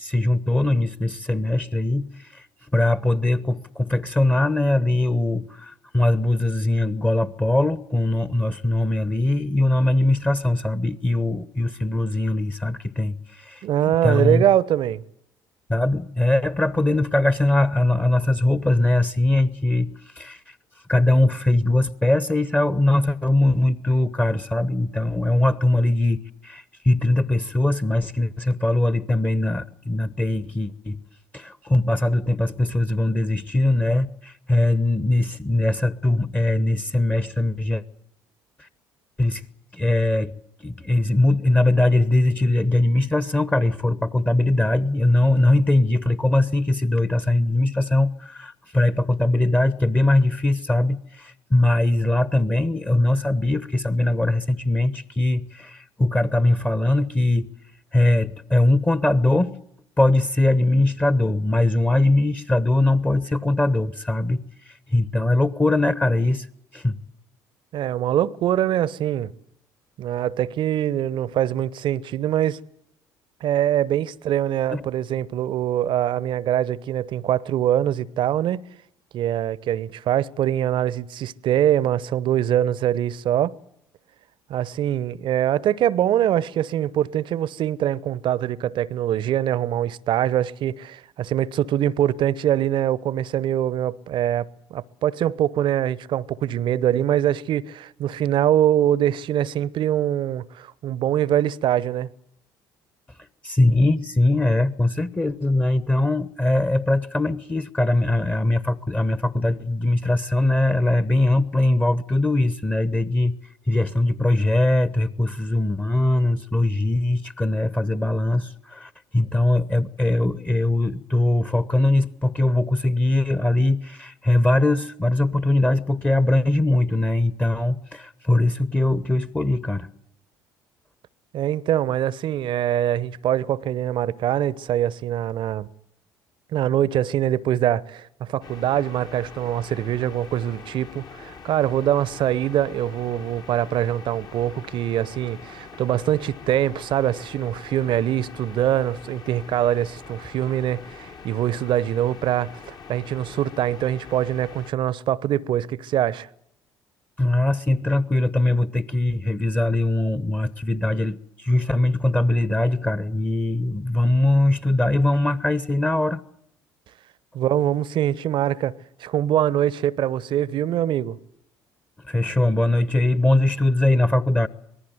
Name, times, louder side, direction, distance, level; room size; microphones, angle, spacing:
voice 1, 0.0-2.5 2.7-13.6 14.0-14.4 15.7-20.5 20.9-31.0 31.3-37.8 38.6-38.7 39.2-39.4 39.7-40.3 40.6-57.5 57.9-59.6 60.0-66.5 66.7-67.0 74.7-74.8 103.4-113.3 113.7-129.9 157.2-166.2 172.0-174.5, left 2 dB, 15° left, 1.0 m, -21 dB
voice 2, 13.6-15.0 67.7-69.3 70.0-72.6 73.4-78.6 79.1-83.5 84.5-102.1 131.3-135.7 136.5-156.3 167.3-168.7 169.0-171.2, right 11 dB, 50° right, 0.8 m, -23 dB
sound 1, 138.4-154.7, left 5 dB, 40° left, 1.4 m, -43 dB
25.5 x 19.0 x 7.9 m
figure-of-eight pair, 55°, 11 cm